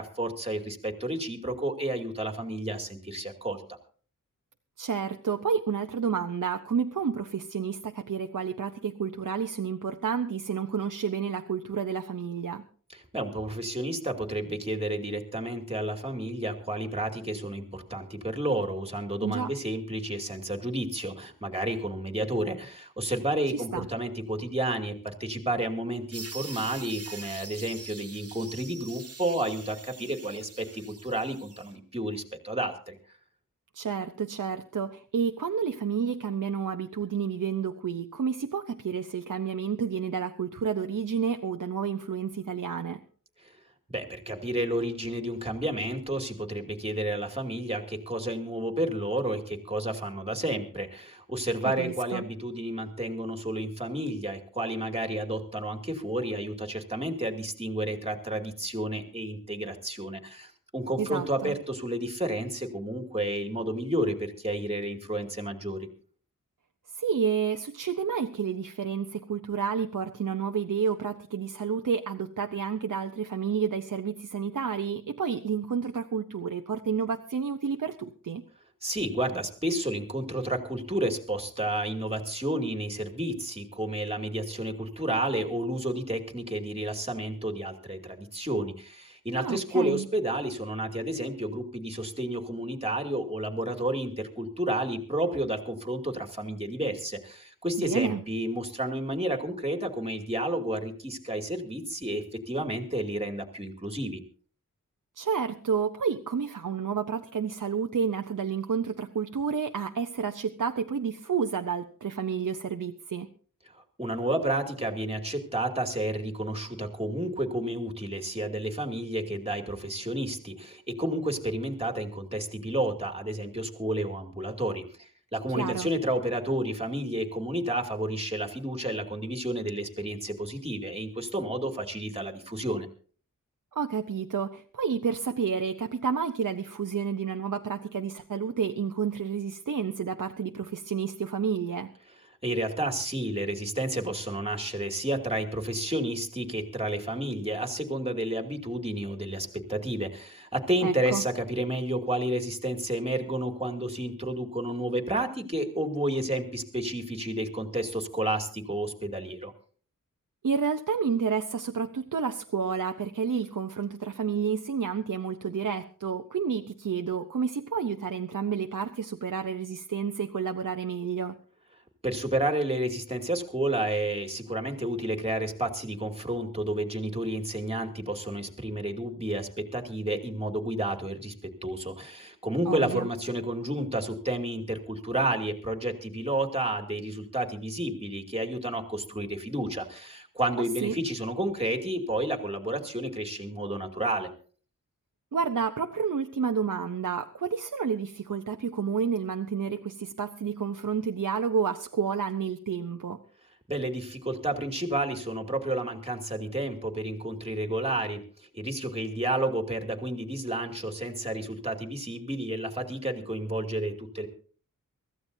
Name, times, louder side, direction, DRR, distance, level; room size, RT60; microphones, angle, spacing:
voice 1, 0.0-3.8 12.9-33.0 43.4-43.5 43.9-65.9 78.8-104.2 113.7-132.9 142.4-159.5 172.0-194.3 203.7-214.3, right 1 dB, 20° right, 4 dB, 2.6 m, -31 dB
voice 2, 4.8-12.6 19.2-19.5 23.5-23.9 33.7-43.0 51.8-52.2 61.0-61.5 66.9-78.4 89.4-90.0 97.8-98.2 105.2-113.3 125.6-125.9 133.7-141.9 150.8-151.2 160.4-171.3 182.7-183.1 190.8-191.0 195.3-203.2, right 6 dB, 70° right, 5 dB, 0.8 m, -30 dB
sound 1, 26.1-31.7, right 4 dB, 45° right, 1.3 m, -44 dB
23.5 x 15.0 x 2.7 m, 0.42 s
wide cardioid pair, 80°, 33 cm